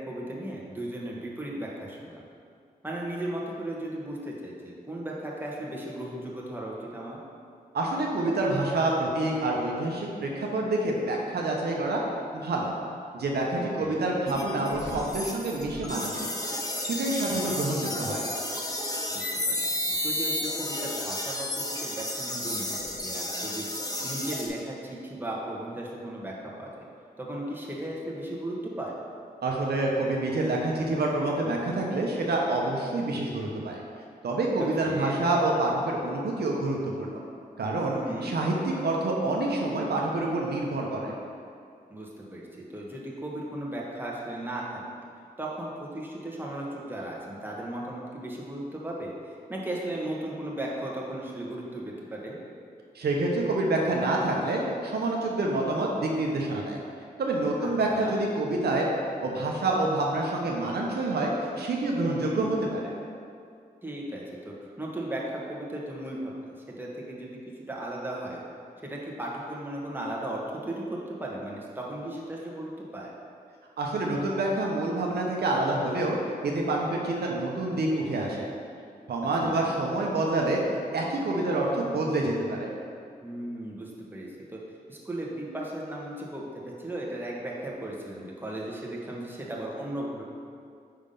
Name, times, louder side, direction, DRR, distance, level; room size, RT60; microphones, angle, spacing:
voice 1, 0.1-2.2 2.8-7.2 13.8-14.1 17.3-17.5 19.1-22.8 23.0-23.7 24.0-26.3 26.6-26.7 27.2-28.9 34.6-35.2 37.9-38.3 41.9-42.5 42.7-44.8 45.4-52.4 57.6-58.2 62.0-62.4 63.8-67.4 67.7-68.5 68.8-73.1 79.4-79.7 83.2-84.6 84.9-86.5 86.8-90.2, right 1 dB, 10° right, -4 dB, 1.2 m, -36 dB
voice 2, 7.7-12.0 12.3-12.7 13.1-16.1 16.8-18.3 29.4-33.8 34.2-37.2 37.6-41.1 52.9-56.8 57.2-58.9 59.2-62.9 73.8-76.2 76.4-78.5 79.1-80.6 80.9-82.7, right 2 dB, 75° right, -1 dB, 0.8 m, -27 dB
sound 1, 14.3-24.5, left 1 dB, 20° left, 0.9 m, -32 dB
5.6 x 3.5 x 5.2 m, 2.3 s
cardioid pair, 55°, 17 cm